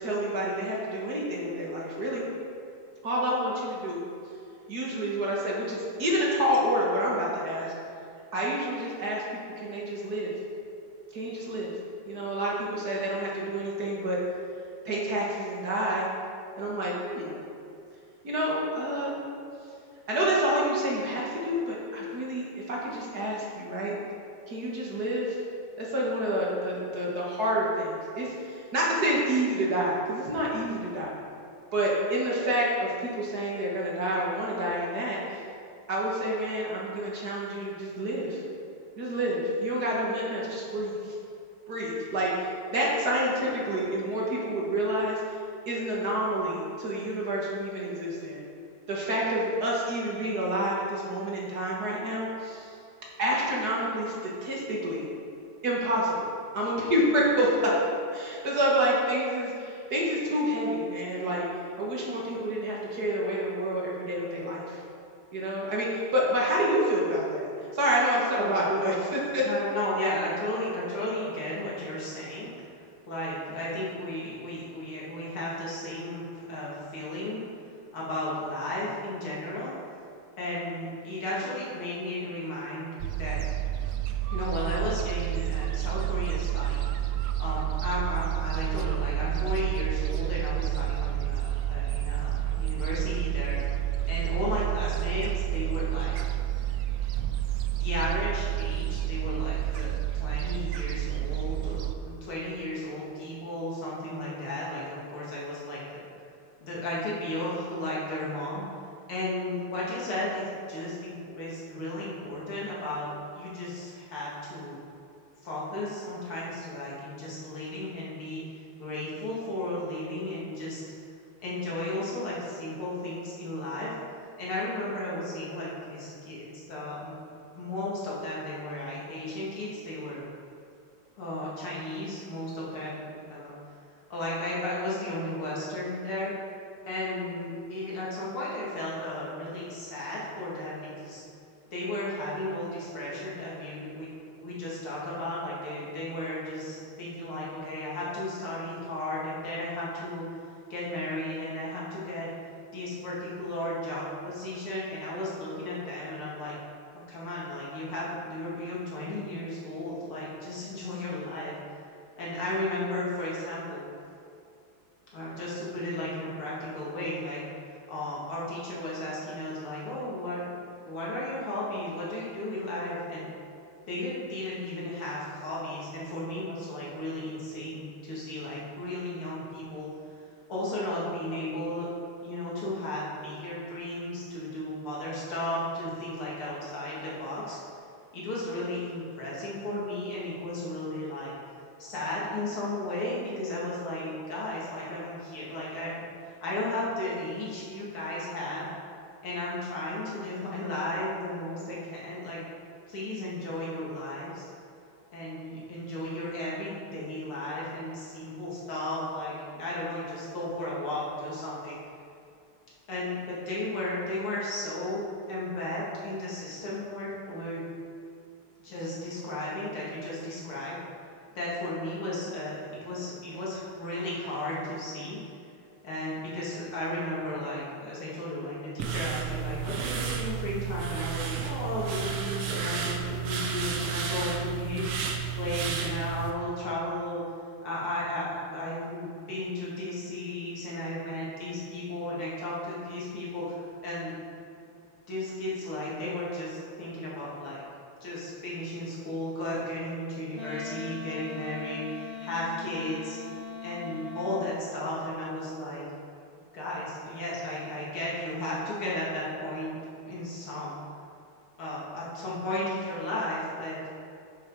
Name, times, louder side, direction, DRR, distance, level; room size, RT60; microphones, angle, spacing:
voice 1, 0.0-2.2 3.0-4.0 4.7-7.7 8.3-10.3 11.1-11.7 12.1-14.2 14.9-16.1 16.6-17.4 18.2-19.1 20.1-24.0 24.5-25.4 25.8-31.1 31.7-35.4 35.9-38.4 39.0-41.1 41.7-45.4 45.7-48.4 48.9-52.7 53.2-55.1 55.6-57.8 58.1-61.5 61.8-64.8 65.3-69.4, equal, 50° right, -4 dB, 2.0 m, -28 dB
voice 2, 68.4-69.0 69.4-72.5 73.1-77.4 77.9-79.7 80.4-83.4 84.3-87.1 87.4-93.6 94.1-96.4 97.6-106.0 106.6-108.6 109.1-113.1 113.4-114.8 115.4-118.4 118.8-120.8 121.4-124.0 124.4-130.2 131.2-133.5 134.1-136.3 136.9-141.2 141.7-144.1 144.4-150.2 150.7-152.3 152.7-156.6 157.1-161.5 162.2-163.8 165.1-167.4 167.9-170.4 170.8-173.3 173.8-179.9 180.5-181.9 182.2-187.6 188.1-191.3 191.8-196.1 196.4-198.7 199.2-202.4 202.9-204.5 205.1-211.8 212.9-215.0 215.3-217.6 218.6-220.8 221.3-225.2 225.8-237.2 237.6-244.1 245.1-247.6 248.0-253.2 253.6-255.8 256.5-259.8 260.1-260.7 261.6-263.8, left 1 dB, 75° left, -6 dB, 3.0 m, -34 dB
Gull seagull, 83.0-101.9, right 13 dB, 75° right, 1.1 m, -29 dB
sound 1, 228.8-236.3, right 7 dB, 90° right, 1.9 m, -32 dB
Wind instrument woodwind instrument, 250.3-254.5, left 7 dB, 30° right, 2.1 m, -40 dB
11.0 x 6.4 x 4.8 m, 2.5 s
omnidirectional pair, 2.4 m